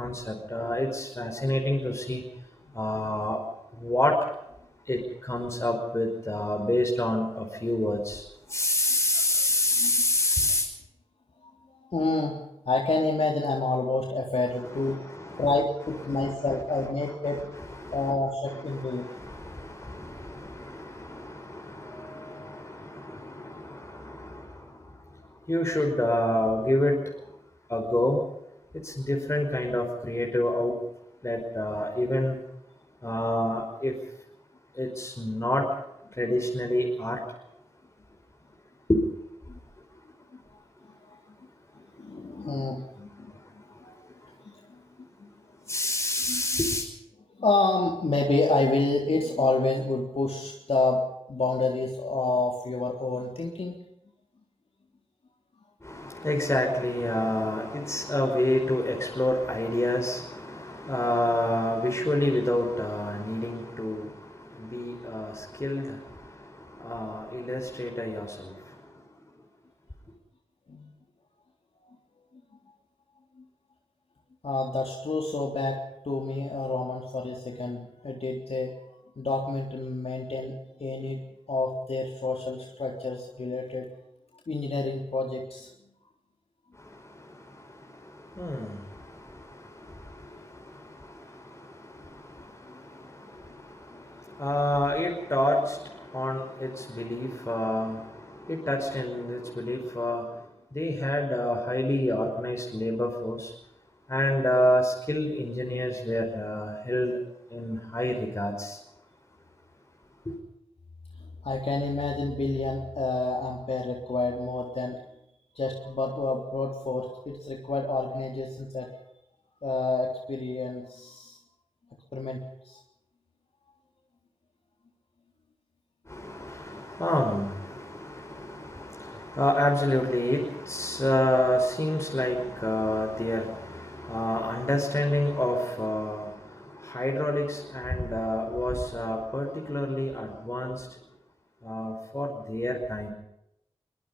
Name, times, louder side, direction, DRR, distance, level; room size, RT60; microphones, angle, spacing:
voice 1, 0.0-2.2 2.7-3.4 3.8-4.2 4.9-8.2 8.5-10.7 14.6-15.5 16.1-16.3 17.2-18.1 18.7-24.4 25.5-27.0 27.7-28.2 28.8-30.7 31.2-32.4 33.0-33.9 34.8-35.7 36.2-37.2 38.9-39.0 45.7-46.8 55.8-64.1 64.5-66.0 66.8-68.5 88.4-88.8 94.4-95.8 96.1-98.0 98.5-100.2 100.7-103.5 104.1-107.2 107.5-108.8 110.3-110.4 126.1-136.3 136.8-140.8 141.6-143.1, left 1 dB, 25° left, 1 dB, 5.3 m, -28 dB
voice 2, 11.4-15.0 15.4-17.5 17.9-19.1 39.5-39.6 41.1-41.2 42.0-43.3 43.8-43.9 44.5-44.6 45.2-45.3 46.3-46.4 47.4-51.0 51.3-53.8 70.7-70.9 74.4-78.7 79.2-81.2 81.5-83.9 84.5-85.7 90.3-90.5 111.4-115.0 115.6-118.9 119.6-121.4 122.1-122.4 122.7-122.8, left 3 dB, 70° left, 0 dB, 3.5 m, -29 dB
23.5 x 23.0 x 5.5 m, 0.81 s
wide cardioid pair, 70°, 11 cm